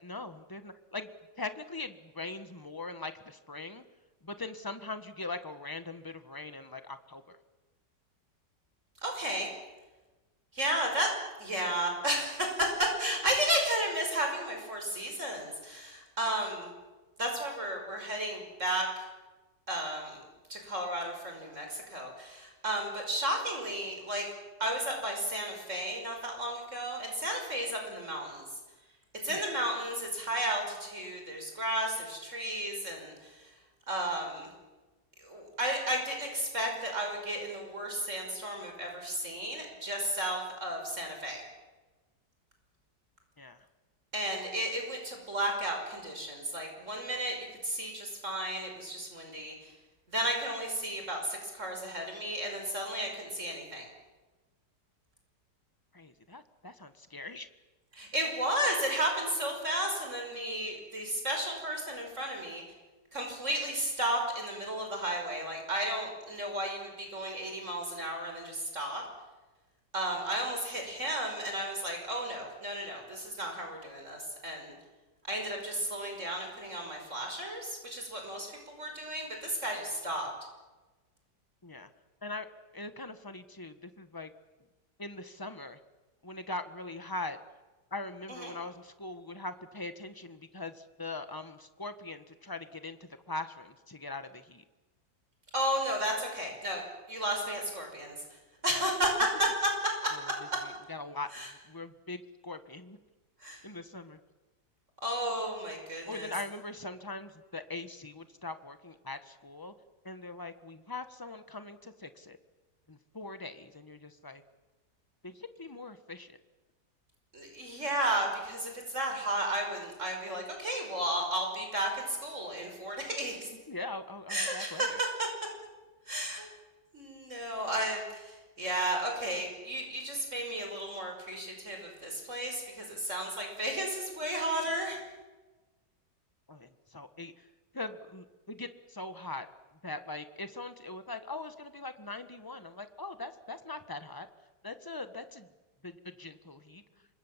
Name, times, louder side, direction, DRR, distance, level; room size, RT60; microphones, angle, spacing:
voice 1, 0.0-1.1 1.4-3.8 4.2-7.4 29.3-29.5 43.4-43.7 55.9-57.5 81.6-81.9 82.2-82.5 82.7-84.3 85.0-85.8 86.2-87.4 87.9-94.6 98.7-98.8 100.1-100.2 100.6-103.0 103.6-104.2 106.1-109.7 110.0-112.4 112.9-114.4 115.2-116.4 123.5-125.0 136.5-137.5 137.7-139.5 139.8-144.3 144.6-145.5 145.8-146.8, left 2 dB, 15° left, 10 dB, 1.4 m, -41 dB
voice 2, 9.0-9.5 10.5-11.1 11.4-16.7 17.2-18.9 19.7-20.2 20.5-24.3 24.6-28.5 29.2-33.5 33.9-34.5 35.2-41.4 44.1-49.5 50.1-53.9 57.9-62.6 63.1-69.0 69.9-74.7 75.3-80.3 88.3-88.5 95.5-98.2 98.6-99.7 100.0-100.3 101.3-101.5 103.4-103.6 105.0-106.3 117.3-123.5 124.3-125.3 126.1-126.5 126.9-135.0, right 1 dB, 40° right, 3 dB, 6.0 m, -33 dB
28.0 x 25.0 x 7.5 m, 1.2 s
omnidirectional pair, 1.9 m